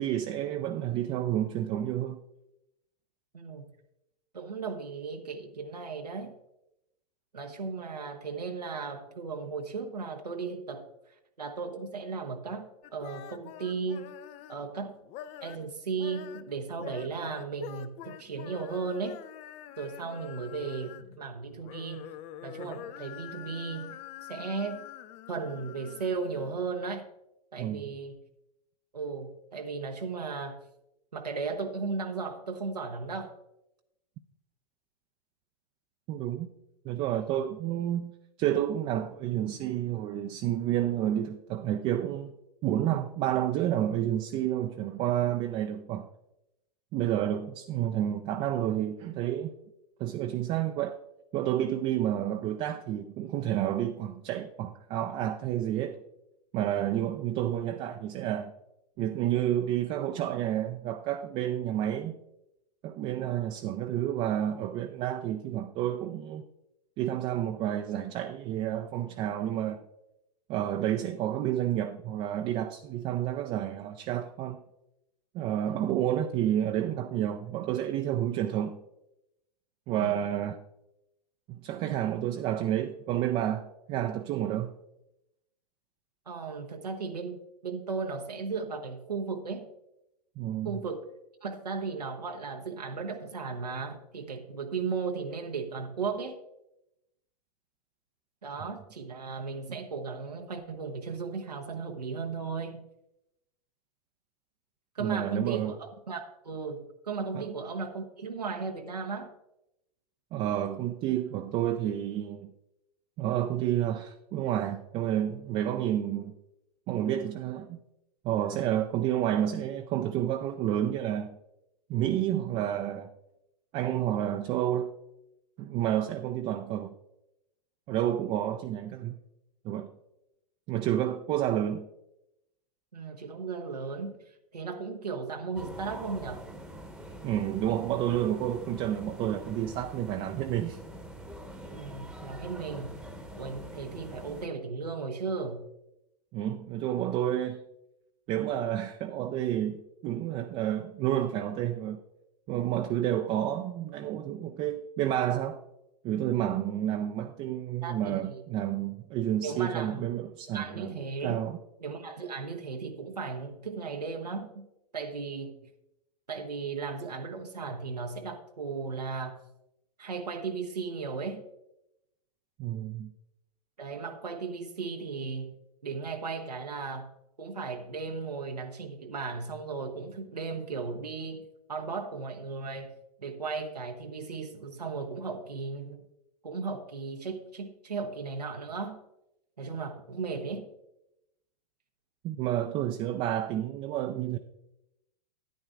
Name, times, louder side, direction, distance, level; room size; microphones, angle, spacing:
voice 1, 0.0-2.2 27.6-27.9 36.1-36.5 36.8-38.1 38.4-42.3 42.6-46.1 46.9-49.5 50.0-51.0 51.3-56.0 56.5-58.5 59.0-62.2 62.8-66.4 67.0-69.8 70.5-74.6 75.3-78.8 79.9-80.6 81.5-84.7 90.4-90.8 105.0-105.7 107.3-107.5 110.3-112.5 113.2-116.4 116.9-117.8 118.2-121.4 121.9-123.1 123.7-124.9 125.6-127.0 127.9-129.2 129.6-129.9 130.7-131.9 137.2-140.8 146.3-147.6 148.3-152.0 152.5-155.6 156.0-160.9 161.2-161.6 172.6-173.1 192.2-194.4, right 11 dB, 30° right, 0.5 m, -30 dB
voice 2, 3.3-3.7 4.3-6.3 7.3-10.8 11.4-14.1 14.5-14.9 15.4-19.2 19.8-22.1 22.4-24.8 25.3-27.1 27.5-28.2 28.9-30.6 31.1-33.3 80.0-80.3 86.3-89.7 90.6-91.1 91.4-96.4 98.4-102.9 104.9-109.3 132.9-134.2 134.5-136.4 141.7-143.1 143.4-145.7 157.8-158.4 159.4-160.0 160.5-161.4 161.8-164.6 164.9-165.7 166.3-169.4 170.0-171.4 173.8-175.5 175.8-177.1 177.4-182.9 183.2-186.0 186.4-189.0 189.6-190.7, right 4 dB, 85° right, 0.9 m, -36 dB
sound 1, 12.8-14.6 15.0-15.7 15.9-21.1 21.5-26.5, left 11 dB, 35° left, 0.5 m, -46 dB
sound 2, 135.6-144.5, equal, 5° right, 1.0 m, -44 dB
12.5 x 9.6 x 2.4 m
figure-of-eight pair, 105°, 20 cm